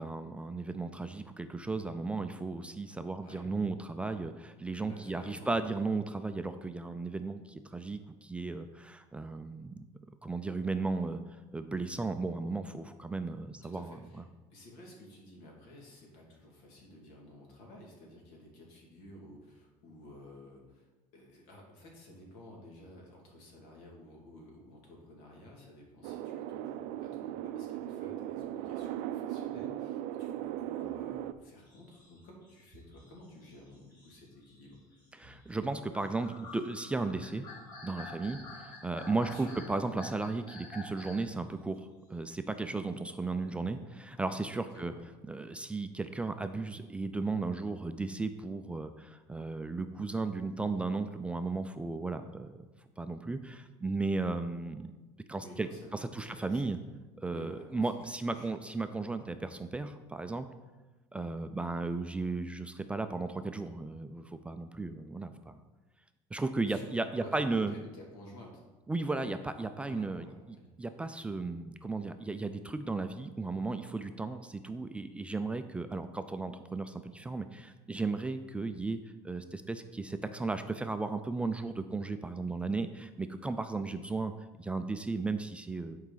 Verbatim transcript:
un, un événement tragique ou quelque chose, à un moment, il faut aussi savoir dire non au travail. Les gens qui n'arrivent pas à dire non au travail alors qu'il y a un événement qui est tragique ou qui est, euh, euh, comment dire, humainement euh, blessant, bon, à un moment, il faut, faut quand même savoir... Euh, voilà. C'est vrai ce que tu dis, mais après, c'est pas toujours facile de dire non au travail. C'est-à-dire qu'il y a des cas de figure où... où euh, alors, en fait, ça dépend déjà entre salariat ou, ou, ou entrepreneuriat, ça dépend si tu es ton patron, parce qu'il y a des fois, tu as des obligations professionnelles et tu vas pouvoir euh, faire contre. Donc, comment tu fais, toi? Comment tu gères donc, du coup, cet équilibre? Je pense que, par exemple, de- s'il y a un décès dans la famille, euh, moi, je trouve que, par exemple, un salarié qui n'est qu'une seule journée, c'est un peu court. Euh, c'est pas quelque chose dont on se remet en une journée. Alors, c'est sûr que euh, si quelqu'un abuse et demande un jour d'essai pour euh, euh, le cousin d'une tante, d'un oncle, bon, à un moment, faut, voilà, euh, faut pas non plus. Mais euh, quand, Oui, quel- ça, quand ça touche la famille, oui, euh, moi, si ma, con- si ma conjointe elle perd son père, par exemple, euh, ben, euh, j'ai- je serai pas là pendant trois quatre jours. Euh, faut pas non plus. Euh, voilà, faut pas. Je trouve qu'il y a, il y a- il y a pas pas une. t'occupes de ta conjointe. Oui, voilà, il n'y a pas, il y a pas une, D'accord, il ok. il y a pas ce, comment dire, il y a, il y a des trucs dans la vie où à un moment il faut du temps, c'est tout, et, et j'aimerais que, alors quand on est entrepreneur c'est un peu différent, mais j'aimerais qu'il y ait euh, cette espèce, qu'il y ait cet accent-là. Je préfère avoir un peu moins de jours de congé par exemple dans l'année, mais que quand par exemple j'ai besoin, il y a un décès, même si c'est euh,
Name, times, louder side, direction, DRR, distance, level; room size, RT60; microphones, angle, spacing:
voice 1, 0.0-9.8 10.2-11.2 11.5-14.0 35.1-37.5 37.8-44.9 45.3-52.5 53.0-54.9 55.3-55.7 55.9-56.8 57.2-60.5 61.1-65.6 66.3-67.8 68.9-70.3 70.8-79.0 79.2-84.3 84.6-86.0, right 3 dB, 10° right, 8 dB, 0.3 m, -35 dB
voice 2, 4.9-5.5 13.6-14.2 14.5-35.0 39.1-39.6 44.7-45.0 55.4-56.6 57.2-58.0 58.3-58.5 66.6-68.7 69.8-70.7, left 1 dB, 85° left, -1 dB, 2.3 m, -53 dB
sound 1, 26.0-31.3, right 12 dB, 80° right, 0.4 m, -38 dB
sound 2, 31.7-41.3, left 3 dB, 35° left, 2.8 m, -50 dB
9.9 x 4.7 x 4.0 m, 1.2 s
cardioid pair, 140°, 12 cm